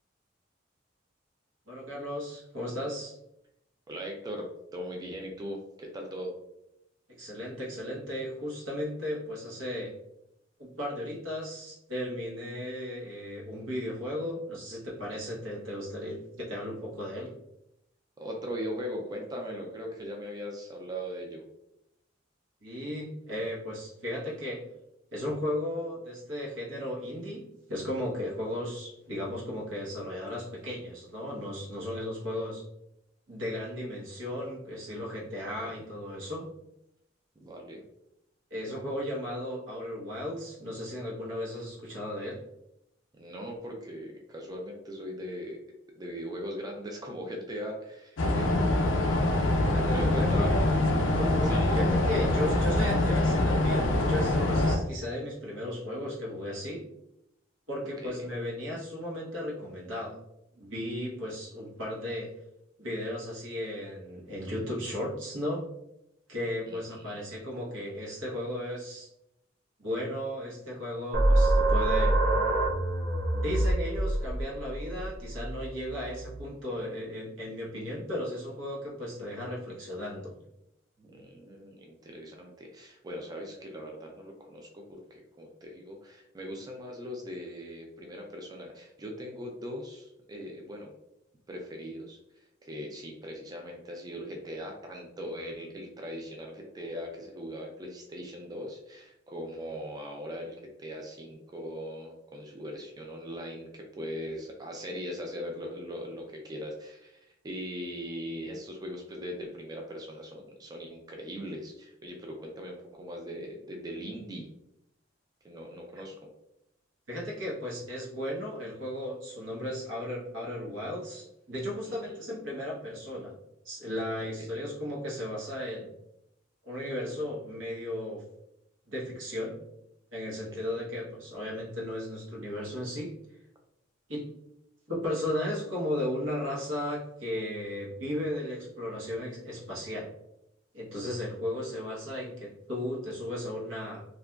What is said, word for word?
Bueno, Carlos, ¿cómo estás? Hola Héctor, todo muy bien. ¿Y tú? ¿Qué tal todo? Excelente, excelente. Justamente, pues hace un par de horitas terminé eh, un videojuego. No sé si te parece, te, te gustaría que te hable un poco de él. Otro videojuego, cuéntamelo. Creo que ya me habías hablado de ello. Y eh, pues fíjate que es un juego de este género indie. Es como que juegos, digamos, como que desarrolladoras pequeñas, ¿no? No, s- no son esos juegos de gran dimensión, estilo G T A y todo eso. Vale. Es un juego llamado Outer Wilds. No sé si alguna vez has escuchado de él. No, porque casualmente soy de, de videojuegos grandes como G T A, pero cuéntame. Sí, Fíjate que yo, yo soy, yo era así también. De hecho, es uno es quizá de mis primeros juegos que jugué así, porque ok, pues me venía sumamente recomendado. Vi pues un par de videos así en, en YouTube Shorts, ¿no? Que pues ujú, aparecía como que este juego es bueno, este juego pues te puede, dicen ellos, cambiar la vida. Quizá no llega a ese punto e- en, en mi opinión, pero sí es un juego que pues te deja reflexionando. mm, interesante. Bueno, sabes que la verdad no lo conozco porque, como te digo, me gustan más los de primera persona. Yo tengo dos, eh, bueno, preferidos, que sí, precisamente ha sido el G T A, tanto el, el tradicional G T A que se jugaba en PlayStation dos, como ahora el G T A cinco con su versión online que puedes hacer y deshacer lo, lo, lo que quieras. Y estos juegos pues de, de primera persona son, son increíbles. Oye, pero cuéntame un poco más de, de- del indie, que no, no conozco. Fíjate que pues es bueno el juego, su nombre es Outer, Outer Wilds. De hecho, justamente Ujú, es en primera persona. S- La ok, historia es como que se basa en un universo medio de ficción, en el sentido de que pues obviamente no es nuestro universo en sí. Y tu personaje es como de una raza que vive de la exploración ex- espacial. Entonces el juego se basa en que tú te subes a una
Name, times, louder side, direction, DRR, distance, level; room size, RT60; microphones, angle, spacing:
voice 1, 1.7-3.2 7.1-9.9 10.6-17.3 22.6-24.6 25.1-32.6 33.3-36.5 38.5-42.4 49.6-50.6 51.2-56.8 57.7-60.2 60.6-62.3 62.8-65.6 66.3-69.1 69.8-72.1 73.3-80.4 117.1-123.4 123.6-125.9 126.6-128.2 128.9-129.6 130.1-133.1 134.1-134.2 134.9-140.1 140.7-144.0, left 1 dB, 90° right, -4 dB, 1.0 m, -35 dB
voice 2, 3.9-6.3 18.2-21.4 35.4-35.9 37.4-37.9 43.1-45.6 45.9-48.5 49.9-50.6 51.4-51.7 58.0-58.1 66.7-67.1 81.0-91.0 91.5-92.2 92.6-114.5 115.4-116.1 121.8-122.0 124.2-124.5 130.7-130.8, equal, 20° right, 1 dB, 0.3 m, -40 dB
sound 1, 48.2-54.8, left 1 dB, 75° left, 0.4 m, -25 dB
sound 2, 71.1-76.4, right 1 dB, 60° right, 0.7 m, -26 dB
2.8 x 2.4 x 2.2 m, 0.83 s
head